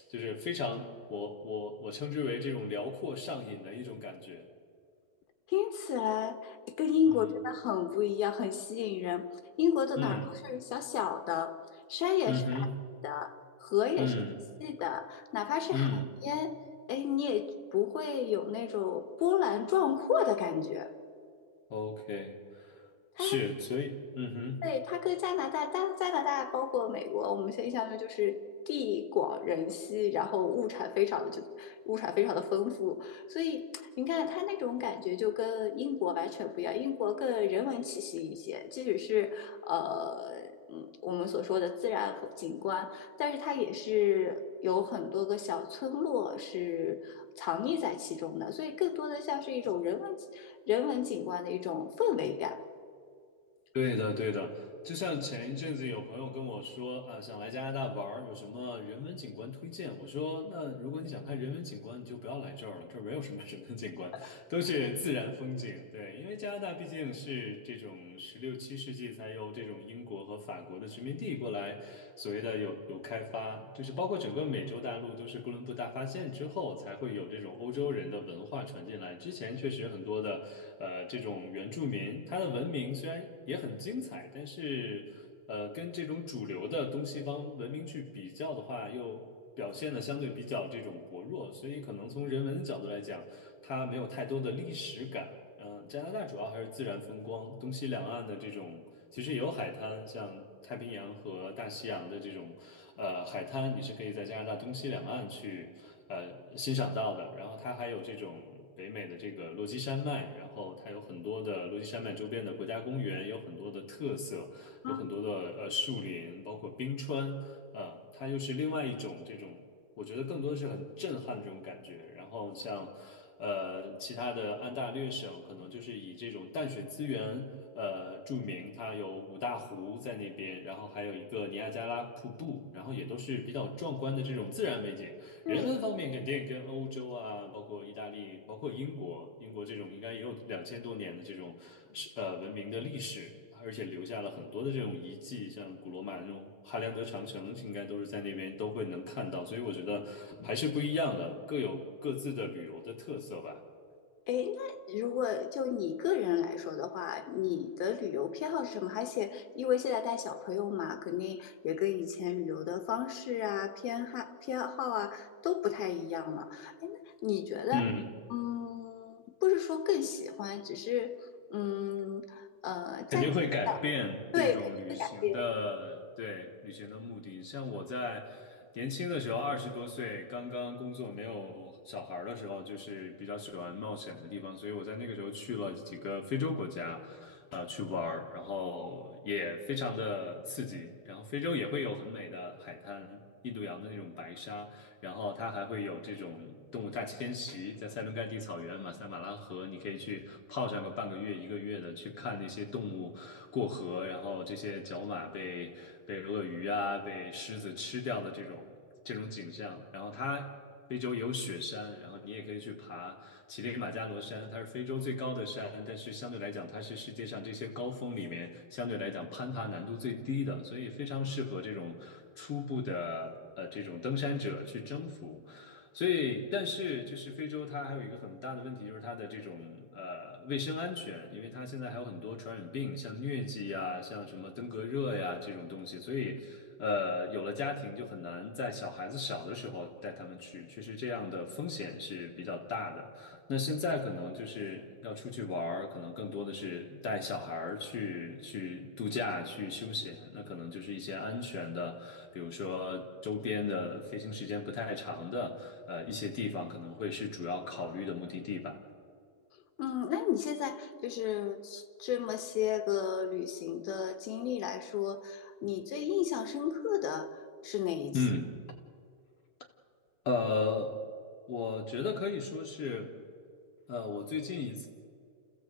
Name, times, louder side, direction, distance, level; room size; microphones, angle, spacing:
voice 1, 0.0-4.5 7.1-7.3 10.0-10.3 12.3-12.7 14.0-14.4 15.7-16.1 21.7-22.9 23.2-24.6 53.7-89.3 89.6-98.8 99.1-119.6 120.0-153.6 167.7-168.1 173.1-208.7 209.0-210.5 210.9-258.8 268.1-268.5 270.2-271.0 271.5-273.1 273.9-274.9, left 4 dB, 55° left, 1.7 m, -37 dB
voice 2, 5.5-9.3 9.6-11.6 11.9-12.4 13.0-13.3 13.6-14.1 14.6-15.9 16.2-16.5 16.9-20.9 23.2-23.4 24.6-28.4 28.7-52.6 64.1-64.3 114.8-115.1 135.5-135.7 154.3-167.8 168.3-171.1 171.5-173.3 173.7-173.8 174.3-174.6 174.9-175.4 259.8-268.2, left 10 dB, 75° left, 2.9 m, -32 dB
29.0 x 15.0 x 8.0 m
omnidirectional pair, 4.4 m